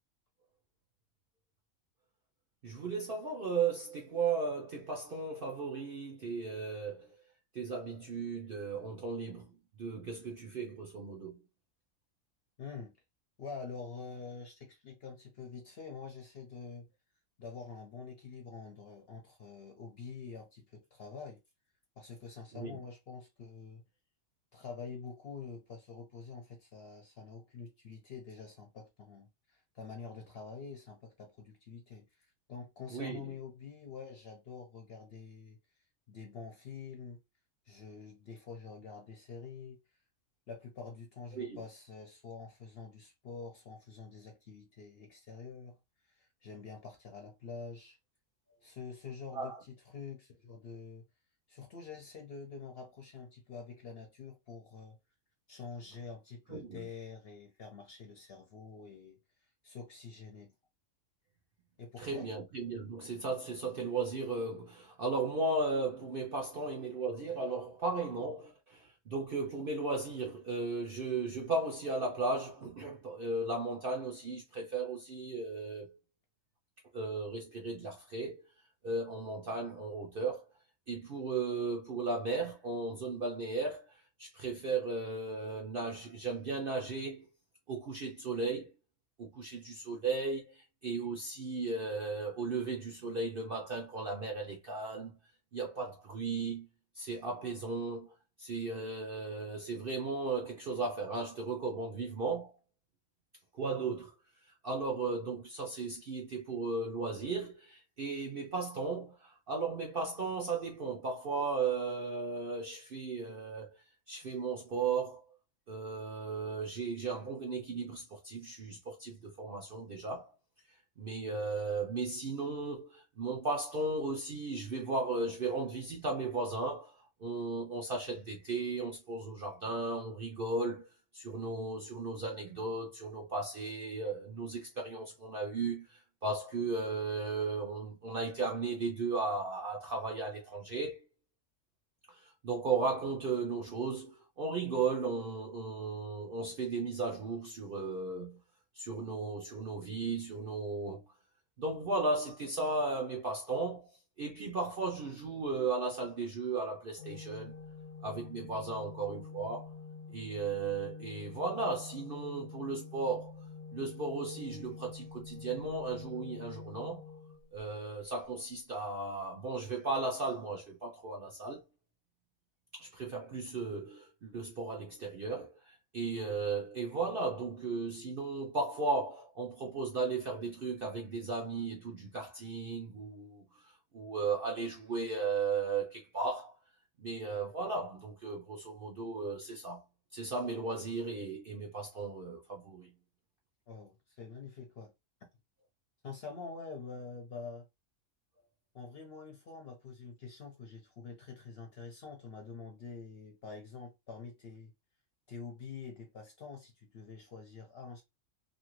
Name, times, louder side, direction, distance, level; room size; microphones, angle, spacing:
voice 1, 2.6-7.1 7.5-11.4 22.5-22.8 32.9-33.3 41.3-41.6 49.3-49.6 56.5-56.8 62.0-76.0 76.9-78.4 78.8-80.4 80.9-87.3 87.7-88.7 89.2-95.2 95.5-96.7 96.9-98.1 98.4-102.5 103.5-104.1 104.6-115.2 115.7-120.3 121.0-130.9 131.1-141.0 142.1-148.4 148.7-151.0 151.6-153.9 154.2-157.6 158.0-159.7 160.1-163.3 163.7-167.0 167.5-171.6 172.7-186.5 187.0-189.8 190.1-192.9, right 3 dB, 60° right, 0.6 m, -36 dB
voice 2, 12.6-12.9 13.4-16.9 17.4-21.4 22.0-23.8 24.5-35.6 36.1-37.2 37.7-39.8 40.5-45.8 46.1-48.0 48.6-51.1 51.5-55.0 55.5-59.2 59.6-60.5 61.8-62.3 193.7-194.9 196.0-197.7 198.7-204.7 205.3-208.0, left 5 dB, 60° left, 0.7 m, -46 dB
Organ, 157.0-167.9, left 5 dB, 85° left, 1.1 m, -47 dB
2.8 x 2.6 x 2.9 m
omnidirectional pair, 1.5 m